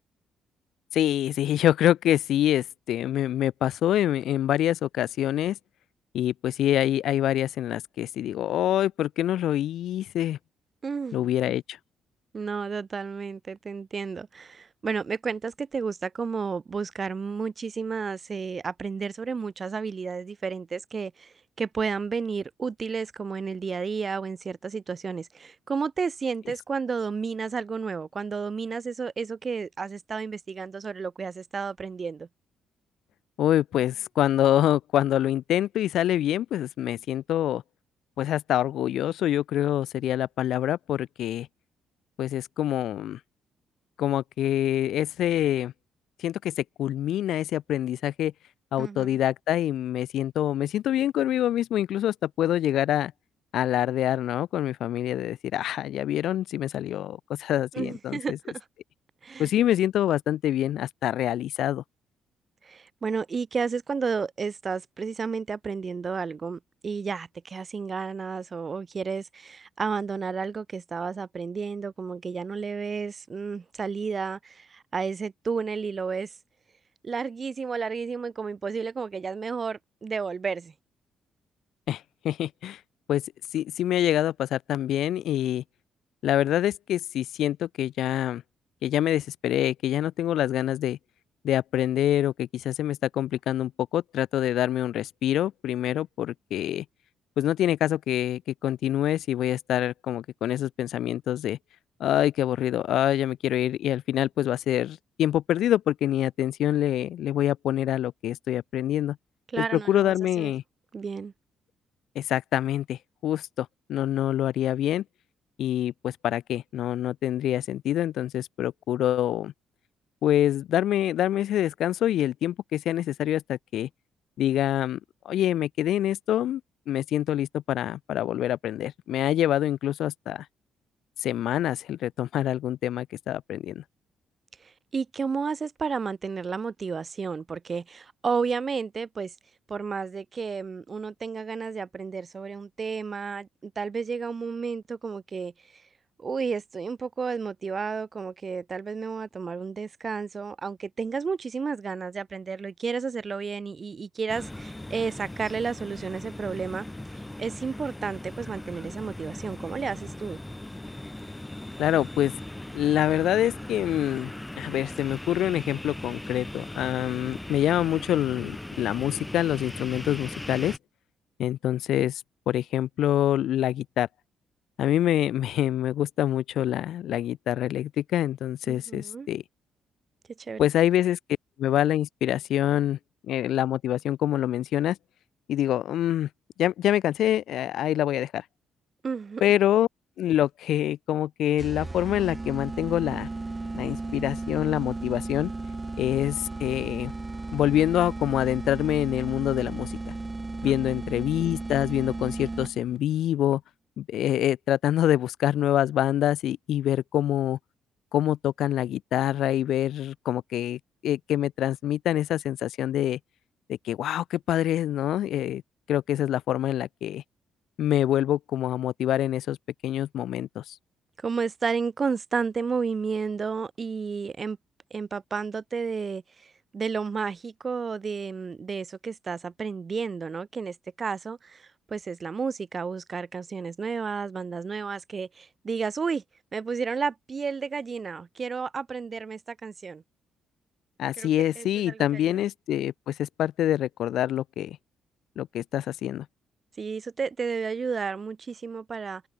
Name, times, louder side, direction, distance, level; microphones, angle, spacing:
voice 1, 0.9-5.6 6.1-10.4 11.1-11.8 33.4-37.6 38.2-41.5 42.2-43.2 44.0-45.7 46.2-48.3 48.7-53.1 53.5-58.4 59.4-61.8 81.9-82.8 83.1-83.2 83.5-85.6 86.2-88.4 88.8-91.0 91.4-96.8 97.4-101.6 102.0-109.2 109.6-110.6 112.1-115.0 115.6-119.5 120.2-123.9 124.4-125.0 125.2-126.6 126.9-130.5 131.2-133.8 161.8-162.3 162.7-164.3 164.6-170.8 171.4-174.1 174.8-179.4 180.6-181.2 181.6-183.0 183.3-185.0 185.5-186.3 186.6-188.4 189.4-189.9 190.2-193.3 193.7-195.5 196.0-197.1 197.5-199.9 200.6-203.6 204.0-207.6 208.1-213.2 213.7-215.6 215.9-217.2 217.8-219.6 219.8-220.8 241.0-244.8 245.4-246.3, left 12 dB, 75° left, 0.8 m, -26 dB
voice 2, 10.8-11.5 12.3-32.3 48.8-49.2 57.7-58.6 59.2-59.5 62.6-76.3 77.0-80.7 109.5-110.5 110.9-111.3 134.6-139.3 139.7-145.5 146.2-156.9 157.1-160.4 178.7-179.3 180.4-180.7 189.0-189.4 200.6-201.0 221.2-224.6 224.9-236.2 236.5-240.0 241.2-241.3 241.6-242.4 246.8-249.2, right 5 dB, 40° right, 4.4 m, -32 dB
sound 1, 154.3-170.8, left 1 dB, 10° left, 1.9 m, -39 dB
sound 2, 191.6-203.0, right 3 dB, 20° right, 7.5 m, -35 dB
cardioid pair, 90°, 0 cm